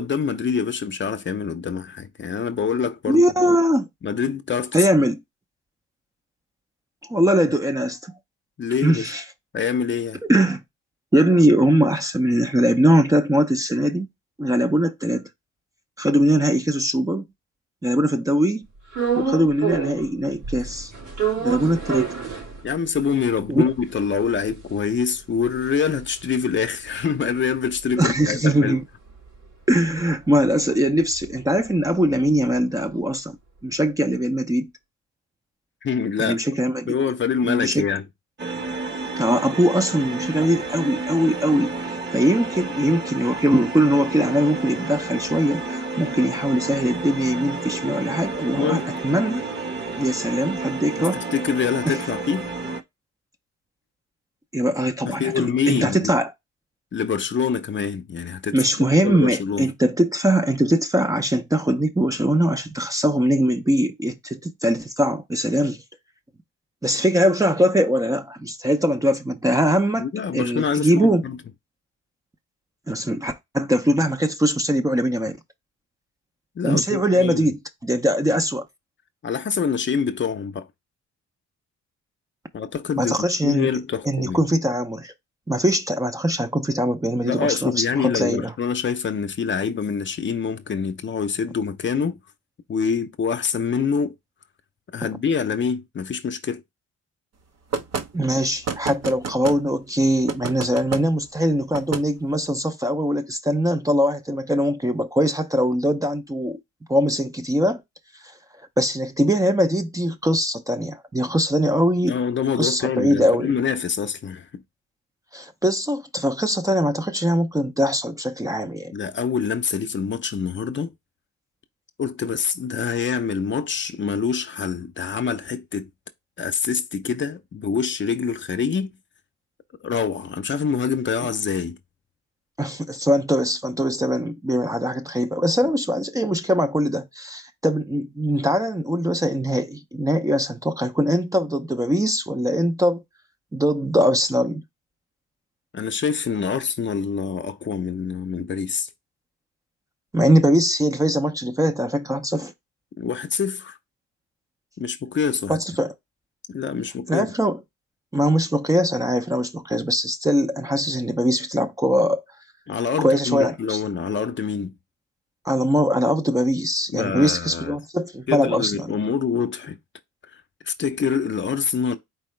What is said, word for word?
قدام مدريد يا باشا مش هيعرف يعمل قدامها حاجة، يعني أنا بقول لك برضه ياه مدريد بتعرف تصنع. هيعمل. والله لا يدقنا يا اسطى. ليه بس؟ هيعمل إيه يعني؟ يا ابني هم احسن من احنا لعبناهم ثلاث مرات السنه دي، غلبونا الثلاثه، خدوا مننا نهائي كاس السوبر، غلبونا في الدوري، وخدوا مننا نهائي نهائي الكاس، غلبونا الثلاثه. يا عم سيبوهم يربوه ويطلعوه لعيب كويس والريال هتشتريه في الآخر. ما الريال بتشتري كل حاجة حلوة. ما للاسف يعني نفسي، انت عارف ان ابو لامين يامال ده ابوه اصلا مشجع لريال مدريد، يعني لا بيشجع ريال مدريد، هو الفريق الملكي بيشجع يعني. ابوه اصلا مشجع مدريد قوي قوي قوي. فيمكن يمكن هو كده بيقول ان هو كده عمال ممكن يتدخل شويه، ممكن يحاول يسهل الدنيا يمين في شمال ولا حاجه. والله اه اتمنى. يا سلام حد يكره. تفتكر الريال هتطلع فيه؟ يبقى آه طبعا هتطلع. انت لمين؟ هتدفع، لبرشلونة كمان يعني هتدفع مش قصاد مهم. برشلونة. انت بتدفع انت بتدفع عشان تاخد نجم برشلونه وعشان تخسرهم نجم كبير، انت تدفع اللي تدفعه. يا سلام. بس فكرة هل برشلونه هتوافق ولا لا؟ مستحيل طبعا توافق، ما انت همك لا برشلونة انك عايزة فلوس تجيبه. برضه. بس حتى فلوس مهما كانت فلوس مستحيل يبيعوا لامين يامال، لا ومستحيل يبيعوا ريال مستحيل، مدريد. ده ده, ده اسوء. على حسب الناشئين بتوعهم بقى، ما أعتقد اعتقدش الناشئين هي ان اللي ان بتحكم يكون يعني. في تعامل. ما فيش تع- ما اعتقدش هيكون في تعامل بين مدريد لا وبرشلونه أقصد في يعني صفقات لو لعيبه. برشلونة شايفة إن في لعيبة من الناشئين ممكن يطلعوا يسدوا مكانه ويبقوا أحسن منه، هتبيع لمين؟ مفيش مشكلة. ماشي، حتى لو قررنا اوكي، مع ان زي- مع إن مستحيل ان يكون عندهم نجم مثلا صف اول ويقول لك استنى نطلع واحد تاني مكانه ممكن يبقى كويس، حتى لو الواد ده عنده بروميسنج كتيره. بس انك تبيع ريال مدريد دي قصه تانية، دي قصه تانية قوي، اه ده موضوع قصه تاني، ده بعيده فريق قوي. منافس أصلا. بالظبط، فقصه تانية ما اعتقدش انها ممكن تحصل بشكل عام يعني. لا أول لمسة ليه في الماتش النهاردة قلت بس ده هيعمل ماتش ملوش حل، ده عمل حتة أسيست كده بوش رجله الخارجي روعة، أنا مش عارف المهاجم ضيعها ازاي. فران توريس فران توريس دايما بيعمل حاجات حاجات غريبه، بس انا مش ما عنديش اي مشكله مع كل ده. طب ن- تعالى نقول مثلا النهائي النهائي مثلا اتوقع يكون انتر ضد باريس ولا انتر ضد ارسنال؟ أنا شايف إن أرسنال أقوى من من باريس. مع ان باريس هي اللي فايزه الماتش اللي فات على فكره واحد صفر. واحد صفر مش مقياس واحد واحد صفر. صفر لا مش انا مقياس. عارف لو ما هو مش مقياس، انا عارف انه مش مقياس، بس ستيل انا حاسس ان باريس بتلعب كوره على أرض كويسه مين شويه بقى عن أرسنال. الأول؟ على أرض مين؟ على مر... على ارض باريس، يعني باريس كسبت بس واحد صفر في كده ملعب ارسنال. الأمور وضحت. افتكر الأرسنال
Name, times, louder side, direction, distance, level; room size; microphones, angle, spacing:
voice 1, 0.0-3.2 4.0-4.8 8.6-9.0 9.5-10.2 22.6-28.8 35.8-36.4 36.9-38.0 48.5-48.9 51.0-52.5 55.0-56.1 56.9-59.7 70.0-71.4 76.6-77.5 79.2-80.7 82.5-84.4 87.2-92.2 92.7-94.1 94.9-96.6 112.1-114.6 118.9-120.9 122.0-125.9 126.4-129.0 129.8-131.8 145.7-148.9 153.0-153.8 154.8-155.6 156.5-157.3 162.7-164.7 166.9-167.8 168.3-169.8 170.6-172.0, left 6 dB, 40° left, 0.7 m, -25 dB
voice 2, 3.1-3.9 4.7-5.2 7.1-8.1 8.8-9.2 10.2-10.6 11.1-14.1 14.4-15.2 16.0-17.3 17.8-18.7 19.2-20.9 21.4-22.1 23.5-23.7 28.0-28.8 29.7-33.4 33.6-34.7 36.2-36.9 37.4-37.8 39.2-49.4 49.9-51.2 51.9-52.0 54.5-56.3 58.5-65.8 66.8-70.1 70.3-71.2 72.9-75.4 76.6-77.6 77.8-78.7 83.0-83.7 84.0-85.1 85.5-88.5 98.1-106.6 106.9-107.8 108.8-112.2 112.6-113.5 115.3-118.9 132.6-143.0 143.5-144.6 150.1-152.5 155.5-155.9 157.1-157.6 158.1-162.2 163.0-163.8 165.4-168.9, equal, 10° right, 0.6 m, -21 dB
sound 1, 18.9-20.1 20.4-23.0 23.4-23.5 23.7-28.2 28.5-32.6, right 7 dB, 85° right, 3.2 m, -29 dB
sound 2, 38.4-52.8, right 3 dB, 35° right, 1.1 m, -31 dB
sound 3, 97.7-98.1 98.6-99.6 100.3-101.0 101.7-102.0, right 5 dB, 55° right, 1.0 m, -28 dB
4.7 x 3.4 x 3.2 m
cardioid pair, 90°, 30 cm